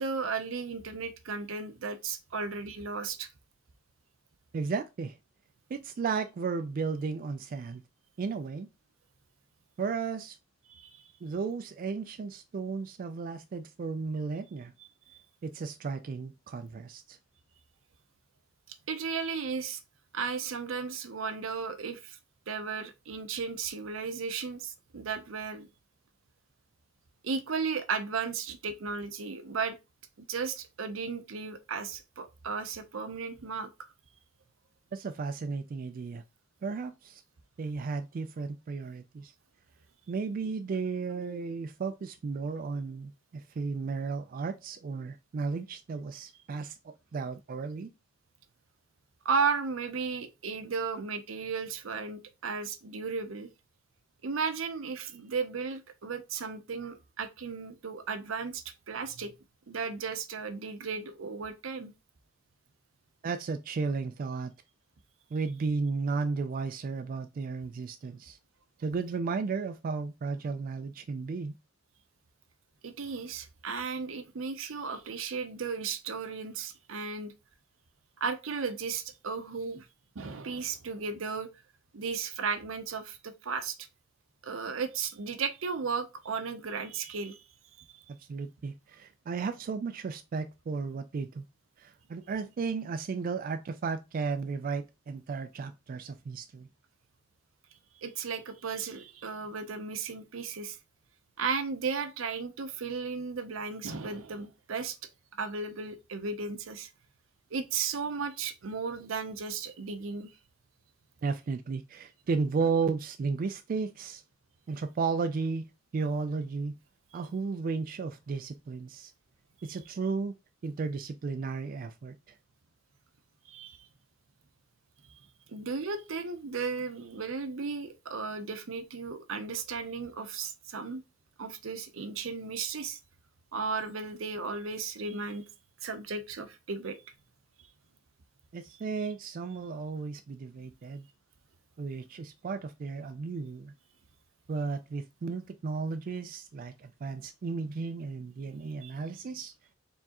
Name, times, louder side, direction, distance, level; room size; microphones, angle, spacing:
voice 1, 0.0-3.3 10.7-11.0 15.1-15.2 18.7-19.8 20.1-22.2 22.5-25.7 27.2-29.8 30.3-33.7 49.2-53.5 54.2-59.3 59.7-61.9 72.8-77.3 78.2-79.9 80.2-81.5 81.9-83.8 84.4-87.4 87.8-88.0 98.0-100.8 101.4-105.0 105.3-106.9 107.5-110.3 123.5-123.8 125.5-131.0 131.4-133.0 133.5-135.5 135.8-137.0 148.8-149.0, right 5 dB, 75° right, 0.6 m, -35 dB
voice 2, 4.5-5.2 5.7-7.8 8.2-8.7 9.8-10.4 11.2-14.7 15.4-17.2 34.9-36.2 36.6-37.2 37.6-39.3 40.1-47.9 63.2-64.5 65.3-68.4 68.8-71.5 88.3-91.4 91.8-96.7 111.2-114.2 114.7-115.7 115.9-116.7 117.1-119.1 119.6-120.3 120.6-122.3 138.5-141.1 141.8-143.7 144.5-149.5, right 4 dB, 45° right, 0.3 m, -34 dB
4.6 x 3.5 x 2.9 m
head